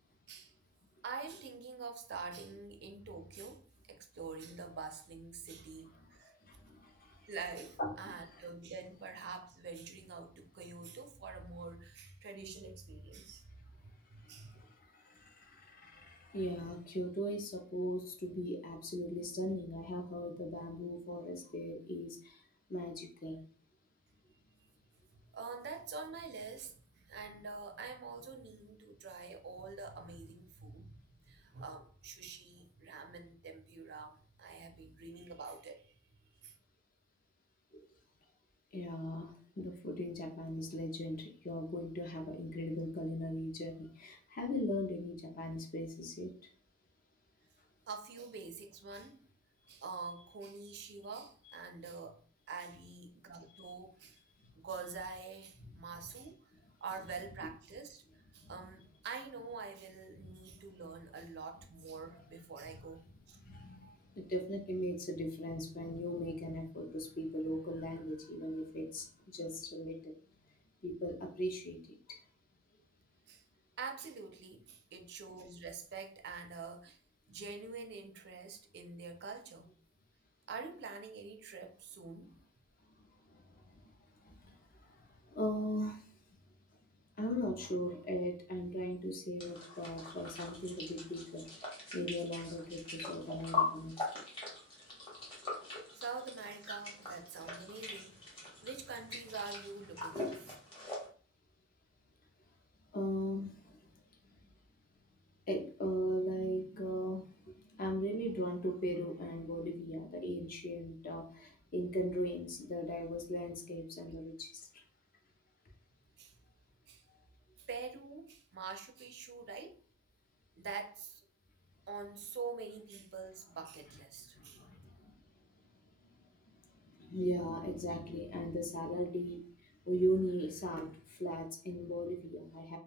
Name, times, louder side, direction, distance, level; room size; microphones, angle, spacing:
voice 1, 1.0-3.6 3.9-6.3 7.2-13.5 13.8-14.5 25.1-31.0 31.2-35.9 36.4-36.6 47.9-49.2 49.7-52.2 52.5-54.2 54.5-56.5 56.8-58.0 58.3-63.4 73.3-73.4 73.8-77.0 77.3-79.8 80.5-82.3 95.9-100.6 116.2-116.3 116.9-117.0 117.6-119.8 120.6-121.2 121.9-124.6, right 4 dB, 55° right, 0.4 m, -46 dB
voice 2, 6.4-7.3 7.8-7.9 14.2-22.4 22.7-23.4 37.7-37.8 38.7-46.3 55.7-55.8 58.4-58.5 62.7-62.8 63.4-70.1 70.8-71.8 72.1-72.2 83.3-83.8 84.2-86.0 87.2-91.5 91.9-94.2 102.9-103.9 105.5-114.8 124.4-125.1 126.7-132.8, equal, 45° left, 0.5 m, -39 dB
sound 1, 89.4-101.1, left 3 dB, 25° left, 0.9 m, -42 dB
2.3 x 2.2 x 3.4 m
head